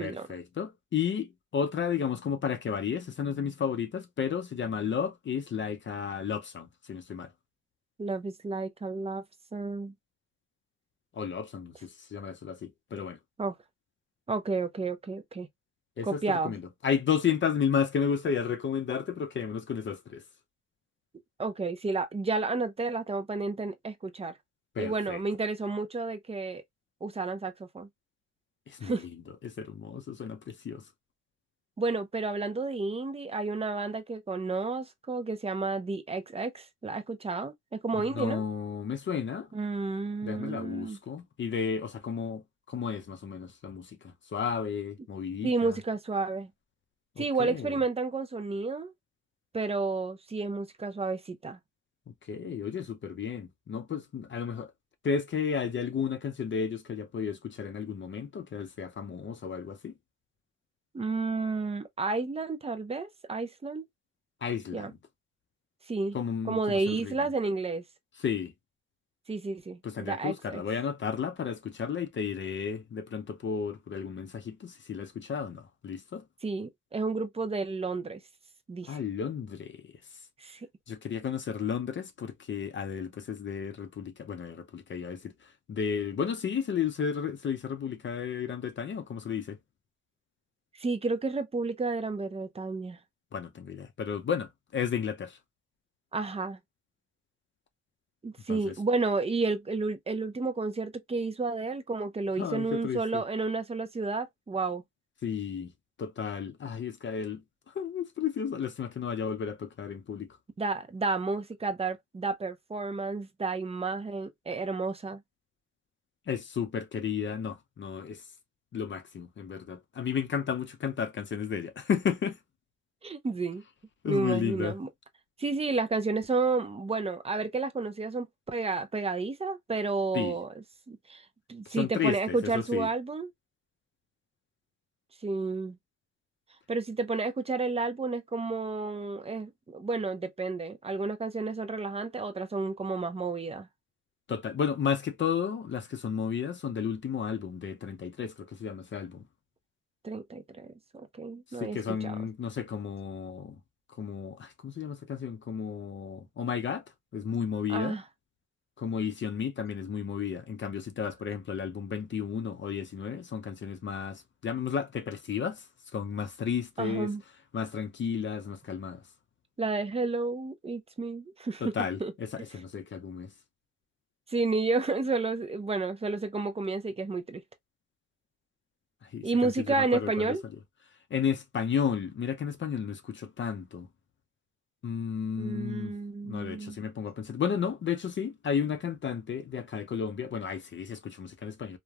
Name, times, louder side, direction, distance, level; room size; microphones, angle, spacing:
voice 1, 0.0-7.3 11.1-13.2 16.0-20.2 24.8-25.2 28.7-29.1 29.4-30.9 38.1-39.5 40.2-45.8 47.2-47.7 52.1-54.7 55.0-59.9 64.4-65.0 66.1-67.1 68.2-68.5 69.8-76.2 78.9-79.9 80.9-89.6 93.3-95.4 98.5-98.7 102.4-103.2 105.2-105.7 106.0-110.3 116.3-118.2 118.7-122.4 124.0-124.8 130.1-130.4 131.7-132.9 144.3-149.2 151.5-153.6 154.0-156.8 157.1-158.0 158.8-165.7 165.9-167.1 167.5-169.0 171.6-173.3 179.0-180.3 181.1-183.9 184.8-185.9 186.2-191.8, left 7 dB, 40° left, 0.5 m, -33 dB
voice 2, 8.0-9.2 9.5-9.9 13.4-13.5 14.3-15.5 16.0-16.5 21.4-24.3 24.8-26.6 27.0-27.9 28.8-29.1 31.8-38.4 39.5-41.0 45.4-46.5 47.2-48.9 49.5-51.6 60.9-63.8 64.7-64.9 65.9-66.2 66.5-67.8 69.3-70.6 76.4-78.2 78.7-79.0 80.4-80.7 90.8-93.0 96.1-96.6 98.2-104.8 110.6-115.2 123.0-123.6 124.1-124.9 125.4-130.5 130.9-133.3 135.2-135.8 136.7-143.7 150.0-152.2 157.7-158.0 166.8-167.2 169.6-171.7 172.0-172.1 174.3-177.4 179.2-180.4 185.4-186.8, right 3 dB, 20° right, 0.5 m, -31 dB
3.1 x 2.1 x 2.3 m
cardioid pair, 90°, 30 cm